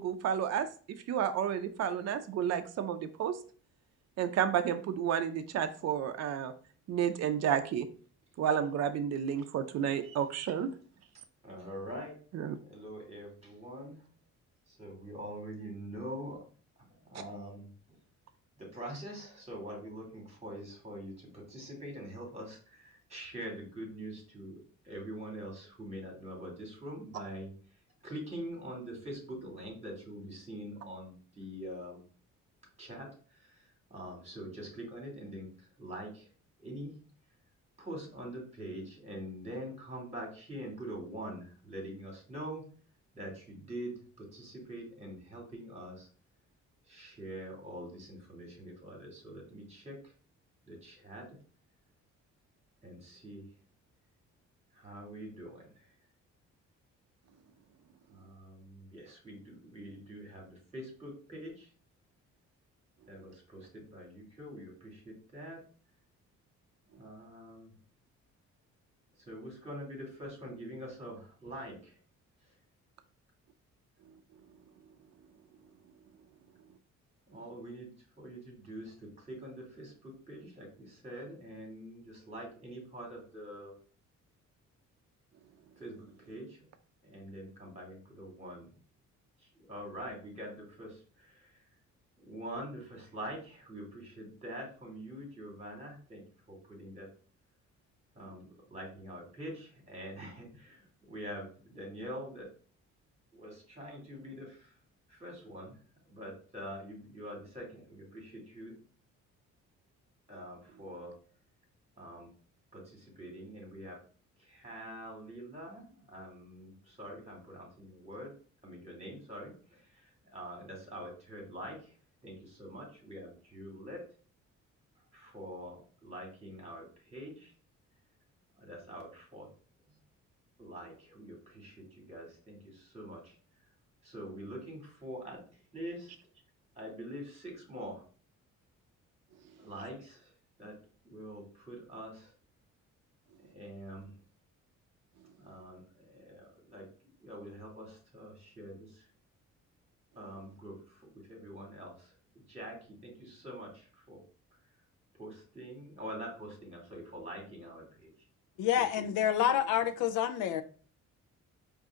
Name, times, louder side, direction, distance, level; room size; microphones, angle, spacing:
voice 1, 0.0-3.4 4.2-6.5 6.9-7.9 8.4-10.7 12.3-12.5, right 9 dB, 60° right, 0.5 m, -31 dB
voice 2, 11.4-12.2 12.6-14.0 14.7-16.4 16.9-18.0 18.6-27.5 28.0-32.0 32.8-33.6 33.9-36.3 36.6-36.9 37.8-42.6 43.1-46.1 46.9-50.1 50.7-51.4 52.8-53.4 54.7-55.9 58.1-61.7 63.1-65.6 66.9-67.7 69.2-71.9 77.3-77.9 78.2-83.7 85.8-86.6 87.0-88.8 89.4-91.5 92.2-96.2 96.5-97.1 98.1-102.5 103.3-104.7 105.1-105.8 106.1-108.8 110.3-111.1 112.0-112.3 112.7-114.0 114.4-118.3 118.6-121.9 122.2-124.0 125.1-127.5 128.6-129.5 129.9-130.0 130.6-133.3 134.0-135.4 135.7-136.1 136.7-138.0 139.6-140.3 140.6-140.7 141.0-142.3 143.4-144.1 145.4-149.0 150.1-154.2 155.2-158.1 158.8-159.0 159.5-159.8, equal, 20° right, 2.4 m, -45 dB
voice 3, 158.6-160.6, left 10 dB, 90° left, 0.5 m, -28 dB
4.9 x 2.7 x 3.6 m
cardioid pair, 90°, 30 cm